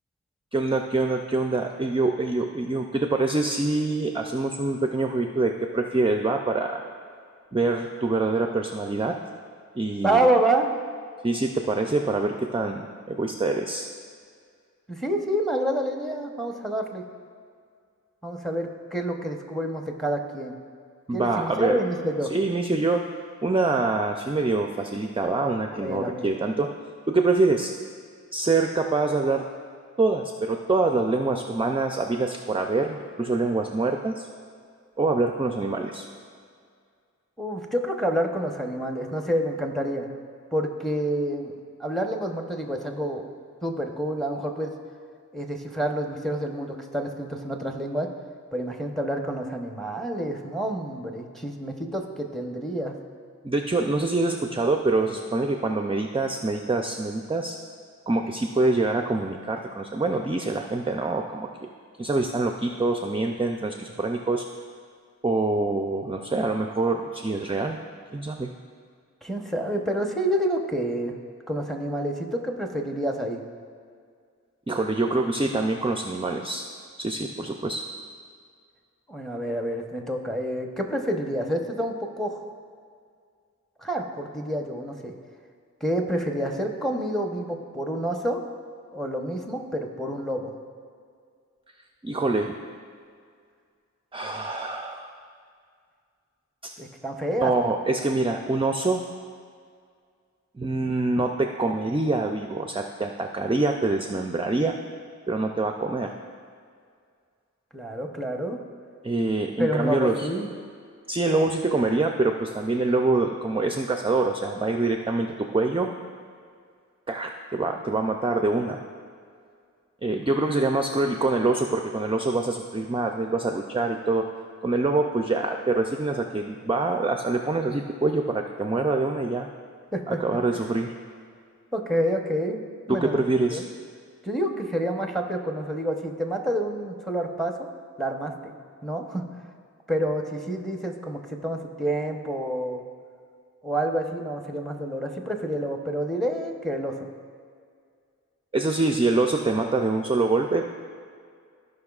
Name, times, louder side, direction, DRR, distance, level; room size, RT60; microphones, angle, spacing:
voice 1, 0.5-6.8 7.5-9.2 9.7-10.3 11.2-13.9 21.1-21.8 22.3-23.0 23.4-26.7 27.1-27.7 28.3-29.4 30.0-34.3 35.0-36.1 53.4-57.6 58.1-61.5 62.0-64.4 65.2-67.8 68.1-68.5 74.7-76.6 77.0-77.8 92.0-92.5 94.1-95.1 96.6-96.7 97.4-99.0 100.6-104.8 105.3-106.1 109.0-110.3 111.1-115.9 117.1-118.8 120.0-124.2 124.6-129.5 130.1-130.9 132.9-133.6 148.5-150.7, right 3 dB, 20° right, 4 dB, 0.4 m, -25 dB
voice 2, 10.0-10.7 14.9-17.0 18.2-20.6 21.1-22.3 25.7-26.3 37.4-40.1 40.5-41.5 41.8-43.2 43.6-44.7 45.3-48.1 48.5-52.9 69.2-71.1 71.5-73.4 79.1-82.4 83.8-85.1 85.8-88.4 88.9-90.5 96.8-97.7 107.7-108.6 109.6-110.5 129.9-130.2 130.5-130.7 131.7-132.6 132.9-133.2 133.5-133.7 134.2-137.7 138.0-138.5 138.8-139.3 139.9-142.8 143.6-147.1, right 1 dB, ahead, 3 dB, 0.8 m, -28 dB
15.5 x 5.3 x 2.4 m, 2.2 s
wide cardioid pair, 55°, 31 cm